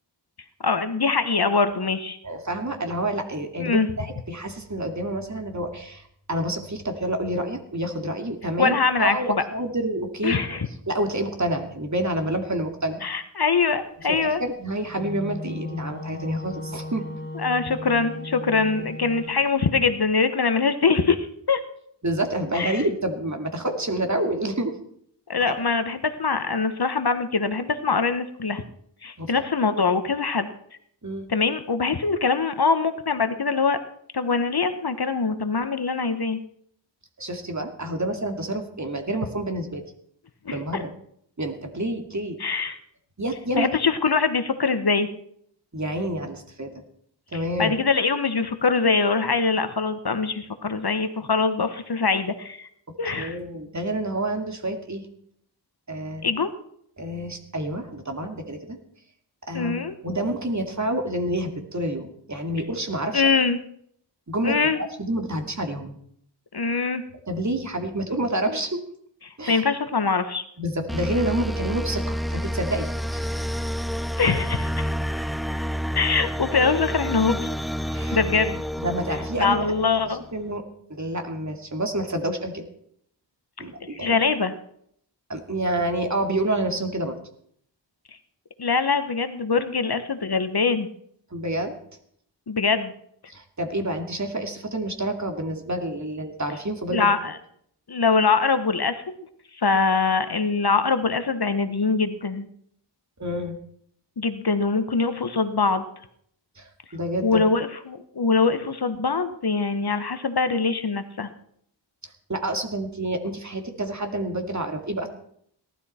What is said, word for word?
اه دي حقيقة برضه، ماشي. فاهمه اللي هو لا، اللود امم. بتاعك بيحسس ان اللي قدامه مثلا اللي هو انا بثق فيك، طب يلا قولي رايك، وياخد رايي وكمان وانا هعمل اه عكسه بقى. وحاضر واوكي. لا وتلاقيه مقتنع، يعني باين على ملامحه انه مقتنع. ايوه في ايوه. الاخر هاي حبيبي عملت ايه؟ اللي عملت حاجه تانيه خالص. آه شكرا شكرا، كانت حاجة مفيدة جدا، يا ريت ما نعملهاش تاني. بالظبط، هبقى غريب، طب ما ما تاخدش من الاول. لا، ما انا بحب اسمع، انا صراحة بعمل كده، بحب اسمع آراء الناس كلها في نفس الموضوع وكذا حد. مم. تمام، وبحس ان كلامهم اه مقنع بعد كده، اللي هو طب وانا ليه اسمع كلامهم؟ طب ما اعمل اللي انا عايزاه. شفتي بقى، اهو ده مثلا تصرف يعني غير مفهوم بالنسبه لي بالمره. يعني طب ليه ليه؟ يا يا ما بحب اشوف كل واحد بيفكر ازاي. يا عيني على الاستفاده. بعد تمام. كده الاقيهم مش بيفكروا زيي، واروح قايله لا خلاص بقى مش بيفكروا زيك، وخلاص بقى فرصة سعيدة. اوكي، ده غير ان هو عنده شويه ايه، آه ايجو. آه ش- ايوه ده طبعا ده كده كده. آه امم. وده ممكن يدفعه لانه يهبط طول اليوم، يعني ما يقولش ما اعرفش. امم. جمله ما امم. اعرفش دي ما بتعديش عليهم. امم. طب ليه يا حبيبي ما تقول ما تعرفش؟ ما ينفعش اطلع ما اعرفش. بالظبط، ده غير ان هم بيتكلموا بثقه فبتصدقي. وفي الاول وفي الاخر احنا هوب. ده بجد. لما تعرفيه قوي على بقى الله. تكتشفي انه لا، مش بص ما تصدقوش قوي كده. غلابة. يعني اه بيقولوا على نفسهم كده برضه. لا لا، بجد برج الاسد غلبان. بجد. بجد. طب ايه بقى انت شايفه ايه الصفات المشتركه بالنسبه للي تعرفيهم في برج الع... الاسد؟ لو العقرب والاسد، فالعقرب والاسد عناديين جدا امم. جدا، وممكن يقفوا قصاد بعض. ده جدا. ولو وقفوا ولو وقفوا قصاد بعض، يعني على حسب بقى الريليشن نفسها. لا اقصد انت انت في حياتك كذا حد من برج العقرب، ايه بقى؟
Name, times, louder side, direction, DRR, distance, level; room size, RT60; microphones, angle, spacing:
voice 1, 0.6-2.2 3.6-3.9 8.6-9.4 10.2-10.7 13.0-14.4 17.3-21.6 22.5-22.8 25.3-28.6 29.0-30.5 31.3-33.8 34.1-36.4 40.4-40.6 42.4-42.8 43.5-45.1 47.3-52.7 53.0-53.4 56.2-56.5 59.5-59.9 63.1-63.6 64.4-64.8 66.5-67.0 69.5-70.4 74.2-74.9 75.9-77.5 78.1-78.6 79.4-80.2 83.9-84.5 88.6-90.9 92.5-92.9 96.9-97.4 97.9-98.9 99.6-102.5 104.2-105.8 107.2-111.3, left 4 dB, 60° left, 10 dB, 1.2 m, -23 dB
voice 2, 2.2-8.7 9.0-10.6 10.9-13.0 14.1-17.0 22.0-24.8 25.5-25.6 29.2-29.3 31.0-31.3 37.2-39.8 40.5-40.9 41.4-42.4 43.2-43.7 45.7-46.7 47.3-47.7 53.2-55.1 55.9-56.3 57.0-58.8 59.5-63.3 64.3-64.6 65.0-66.0 67.3-68.8 69.4-69.6 70.6-73.2 77.9-78.2 78.8-79.6 80.0-80.6 80.9-82.6 83.6-84.2 85.3-87.2 91.3-91.7 93.3-97.1 103.2-103.5 106.6-107.4 112.3-115.1, right 1 dB, 40° right, 4 dB, 2.5 m, -28 dB
Wind instrument woodwind instrument, 14.9-19.4, left 2 dB, 20° left, 5.1 m, -36 dB
sound 1, 70.9-80.3, equal, ahead, 0.6 m, -29 dB
18.5 x 12.5 x 4.4 m, 0.67 s
cardioid pair, 40°, 44 cm